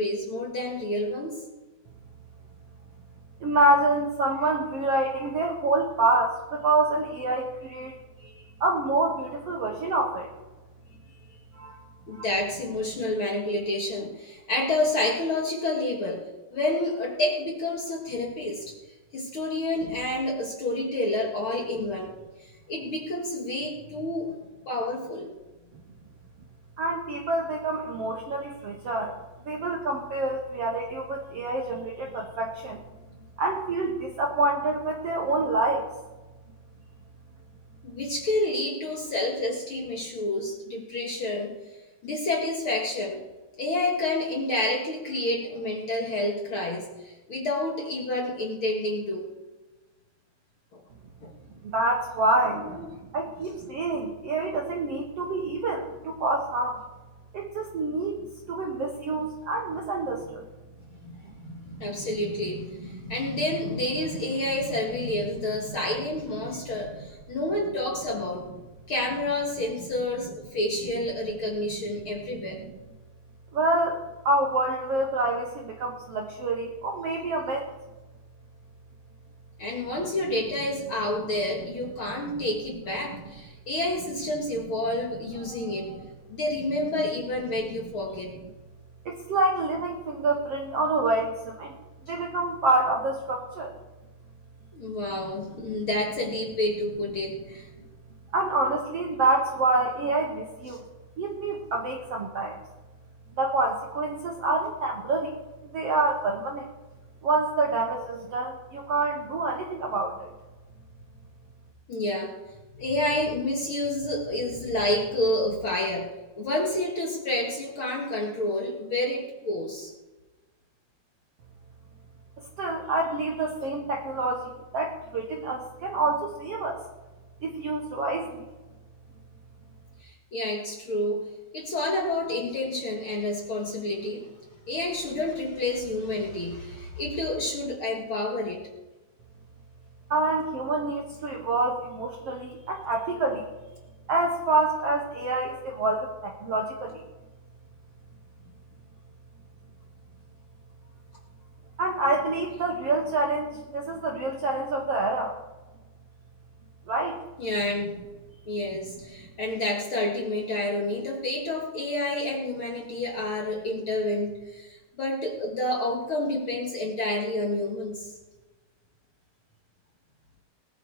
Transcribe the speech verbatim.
Ways more than real ones. Imagine someone rewriting their whole past because an A I creates a more beautiful version of it. That's emotional manipulation at a psychological level. When a tech becomes a therapist, historian, and a storyteller all in one, it becomes way too powerful. And people become emotionally fragile. They will compare reality with A I generated perfection and feel disappointed with their own lives. Which can lead to self esteem issues, depression, dissatisfaction. A I can indirectly create mental health crises without even intending to. That's why I keep saying A I doesn't need to be evil to cause harm. It just needs to be misused and misunderstood. Absolutely. And then there is A I surveillance, the silent monster no one talks about. Cameras, sensors, facial recognition everywhere. Well, a world where privacy becomes luxury or maybe a myth. And once your data is out there, you can't take it back. A I systems evolve using it. They remember even when you forget. It's like a living fingerprint on a white cement. They become part of the structure. Wow, mm, that's a deep way to put it. And honestly, that's why A I misuse keep me awake sometimes. The consequences aren't temporary, they are permanent. Once the damage is done, you can't do anything about it. Yeah, A I misuse is like uh, fire. Once it spreads, you can't control where it goes. Still, I believe the same technology that threatens us can also save us if used wisely. Yeah, it's true. It's all about intention and responsibility. A I shouldn't replace humanity, it uh, should empower it. And human needs to evolve emotionally and ethically as fast as A I is evolving technologically. And I believe the real challenge, this is the real challenge of the era, right? Yeah, and yes, and that's the ultimate irony. The fate of A I and humanity are intertwined, but the outcome depends entirely on humans.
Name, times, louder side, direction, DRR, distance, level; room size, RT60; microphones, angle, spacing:
voice 1, 0.0-1.4 8.2-8.4 11.1-11.2 12.1-16.2 16.5-18.7 19.1-22.1 22.4-24.3 24.7-25.3 37.8-41.6 42.0-43.2 43.6-49.2 50.7-50.8 51.2-51.3 52.5-52.8 61.0-68.4 68.9-72.6 79.6-86.0 86.3-88.3 94.7-97.7 111.9-112.3 112.8-116.1 116.4-119.9 130.0-131.2 131.5-134.3 134.7-138.6 157.4-158.0 158.5-168.1, left 1 dB, 45° left, 0 dB, 2.0 m, -29 dB
voice 2, 3.4-7.9 8.6-10.3 11.6-11.8 12.1-12.2 26.8-29.2 29.5-32.8 33.4-35.9 51.7-52.9 53.1-56.8 57.3-60.5 61.7-62.1 62.9-63.1 66.4-66.5 72.6-72.7 73.5-74.0 74.3-77.7 82.1-82.5 85.7-86.0 89.1-91.7 92.1-93.7 98.3-100.8 101.2-102.6 103.4-105.4 105.7-106.7 107.2-110.3 122.4-126.8 127.4-128.5 140.1-143.4 144.1-147.0 151.8-155.4 156.9-157.2 158.7-158.8, right 2 dB, 60° right, 1 dB, 1.7 m, -27 dB
19.5 x 10.5 x 4.8 m, 1.2 s
omnidirectional pair, 4.4 m